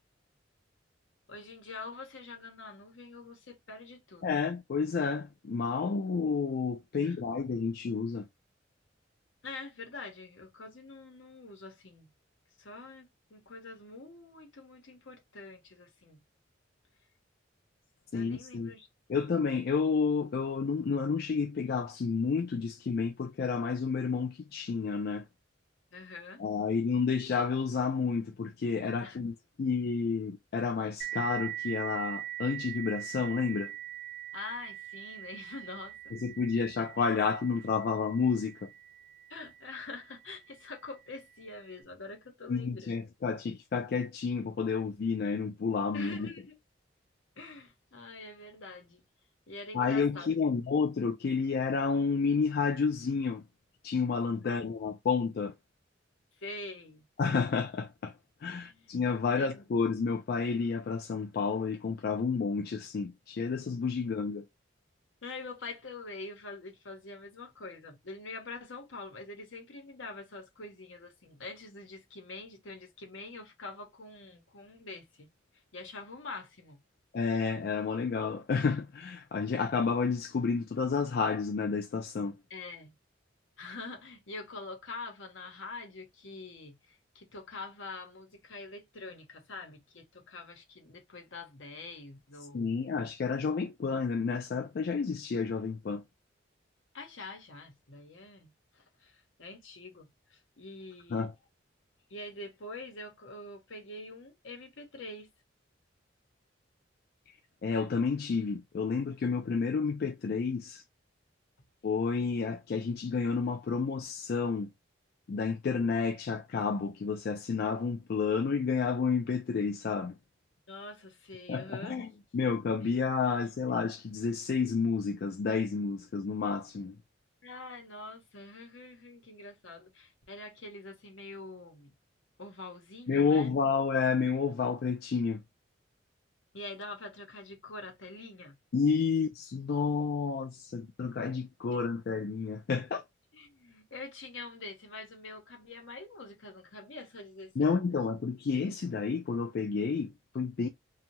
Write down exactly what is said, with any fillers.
Hoje em dia, ou você joga na nuvem ou você perde tudo. É, pois é. Mal o pendrive a gente usa. É, verdade. Eu quase não, não uso assim. Só em coisas muito, muito importantes, assim. Eu Sim, nem lembro sim. de... Eu também. Eu, eu, não, não- eu não cheguei a pegar assim, muito Discman porque era mais o meu irmão que tinha, né? Aham. Aí ele não deixava eu usar muito, porque era aqueles que era mais caro, que era anti-vibração, lembra? Ai, sim, lembro. Nossa. Você podia chacoalhar que não travava a música. Isso acontecia mesmo, agora que eu tô E tinha lembrando. que ficar, tinha que ficar quietinho para poder ouvir, né? E não pular a música. Ai, é verdade. E era Aí eu engraçado. tinha um outro que ele era um mini rádiozinho, que tinha uma lanterna na ponta. Sei. Tinha várias Lembro. cores. Meu pai ele ia para São Paulo e comprava um monte assim, cheio dessas bugigangas. Ai, meu pai também faz- ele fazia a mesma coisa. Ele não ia pra São Paulo, mas ele sempre me dava essas coisinhas assim. Antes do Discman, de ter um Discman, eu ficava com, com um desse. E achava o máximo. É, era mó legal. A gente acabava descobrindo todas as rádios, né, da estação. É. E eu colocava na rádio que, que tocava música eletrônica, sabe? Que tocava acho que depois das dez ou. Sim, acho que era Jovem Pan, né? Nessa época já existia Jovem Pan. Ah, já, já. Isso daí é, é antigo. E, Ah, e aí depois eu, eu peguei um M P três. é, eu também tive. Eu lembro que o meu primeiro M P três foi a que a gente ganhou numa promoção da internet a cabo, que você assinava um plano e ganhava um M P três, sabe? Nossa, sei, aham. Meu, cabia, sei lá, acho que dezesseis músicas, dez músicas no máximo. Ai, nossa, que engraçado. Era aqueles assim, meio ovalzinho, Meu né? oval, é, meu oval pretinho. E aí dava pra trocar de cor a telinha. Isso, nossa, trocar de cor a telinha. Eu tinha um desse, mas o meu cabia mais músicas, não cabia só Não, dezesseis. então, é porque esse daí, quando eu peguei, foi bem.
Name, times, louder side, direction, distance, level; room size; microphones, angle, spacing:
voice 1, 1.3-4.4 7.0-7.2 9.4-12.1 12.6-16.2 18.1-18.9 25.9-26.4 29.0-29.2 34.3-36.1 39.3-43.0 45.9-46.6 47.4-49.0 49.5-50.4 54.4-54.6 56.4-57.1 58.6-59.0 59.3-59.5 64.0-64.1 65.2-75.3 75.5-76.8 82.5-83.0 83.6-92.7 96.9-101.3 102.1-105.3 120.7-122.0 122.8-122.9 123.7-123.8 127.4-131.9 132.4-133.5 136.5-138.6 141.7-141.8 143.3-148.0, left 3 dB, 80° left, 1.0 m, -45 dB
voice 2, 4.2-8.3 18.1-18.7 19.1-25.2 26.4-33.7 36.1-38.7 42.5-46.3 49.7-53.4 53.8-55.5 57.2-58.1 58.4-64.5 77.1-82.3 92.5-96.0 101.1-101.3 107.6-110.8 111.8-114.7 115.3-120.1 121.5-127.0 133.1-135.4 138.7-143.0 147.6-150.7, left 5 dB, 55° left, 0.3 m, -30 dB
sound 1, 31.0-40.2, right 13 dB, 55° right, 0.6 m, -42 dB
2.6 x 2.4 x 2.9 m
head